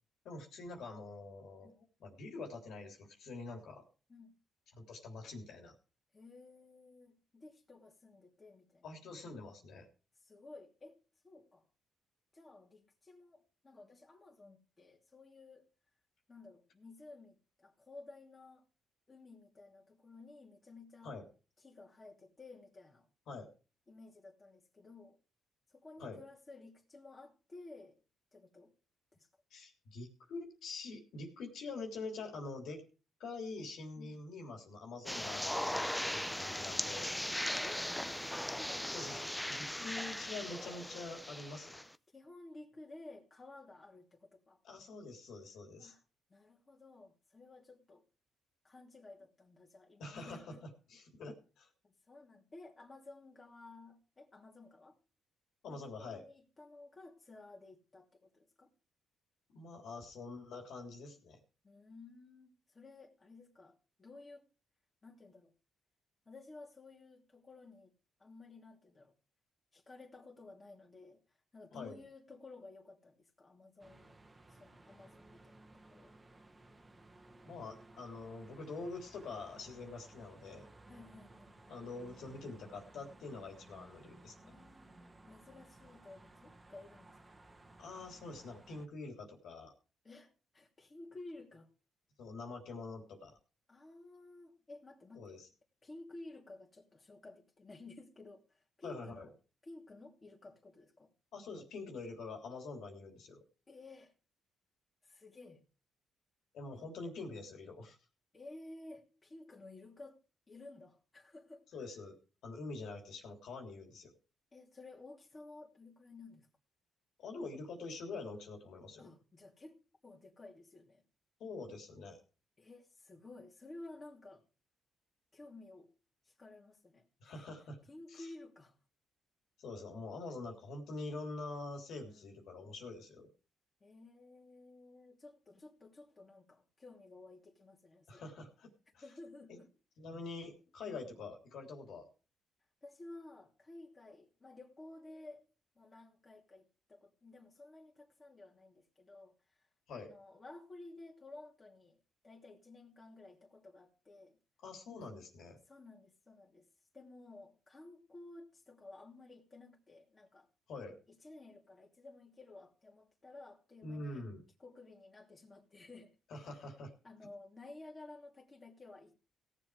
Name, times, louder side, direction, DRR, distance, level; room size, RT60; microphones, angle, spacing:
voice 1, 0.2-3.8 4.7-5.7 8.8-9.9 21.0-21.2 23.3-23.5 26.0-26.2 29.5-32.8 33.2-37.1 38.9-41.8 44.6-45.9 50.0-50.6 50.9-51.7 55.6-56.2 59.5-61.4 71.7-72.0 77.4-80.7 81.7-84.5 87.8-89.7 92.2-93.3 95.2-95.5 98.8-99.3 101.3-103.4 106.5-108.0 111.7-112.2 112.4-114.1 117.2-119.1 121.4-122.2 127.2-127.8 128.2-128.3 129.6-133.3 138.1-138.7 138.9-139.0 139.5-139.6 140.0-142.0 149.9-150.1 154.6-155.6 160.7-161.0 163.8-164.4 166.3-166.9, left 3 dB, 75° left, 3 dB, 3.4 m, -45 dB
voice 2, 6.1-8.9 10.1-11.0 11.2-11.6 12.3-15.7 16.3-18.6 19.1-21.1 21.6-23.1 23.9-25.2 25.7-28.0 28.3-28.7 29.1-29.3 34.0-34.2 36.7-36.8 37.6-39.3 42.1-44.6 45.8-46.0 46.3-48.0 48.6-50.6 51.8-55.0 55.7-58.7 61.6-64.4 65.0-65.5 66.3-67.9 68.2-69.1 69.7-74.1 74.5-76.2 80.8-81.5 84.4-87.3 90.0-91.7 93.7-95.4 95.8-99.3 99.6-101.1 103.7-104.1 105.0-105.7 106.7-106.9 108.3-110.2 110.5-111.6 114.5-116.5 119.0-121.0 122.6-124.5 125.3-125.9 126.2-127.3 127.9-128.8 132.0-132.3 133.8-138.3 139.0-139.7 140.8-141.2 142.8-145.4 145.8-146.6 146.9-149.7 150.0-152.0 152.2-154.4 155.7-156.7 156.9-160.5 161.1-164.2 164.6-166.6 167.0-169.1, left 2 dB, 25° left, -2 dB, 2.7 m, -54 dB
sound 1, 35.1-41.9, left 1 dB, 5° left, 0.7 m, -38 dB
sound 2, 73.8-88.9, right 2 dB, 25° right, 1.8 m, -59 dB
17.5 x 7.5 x 4.9 m, 0.35 s
cardioid pair, 90°, 0 cm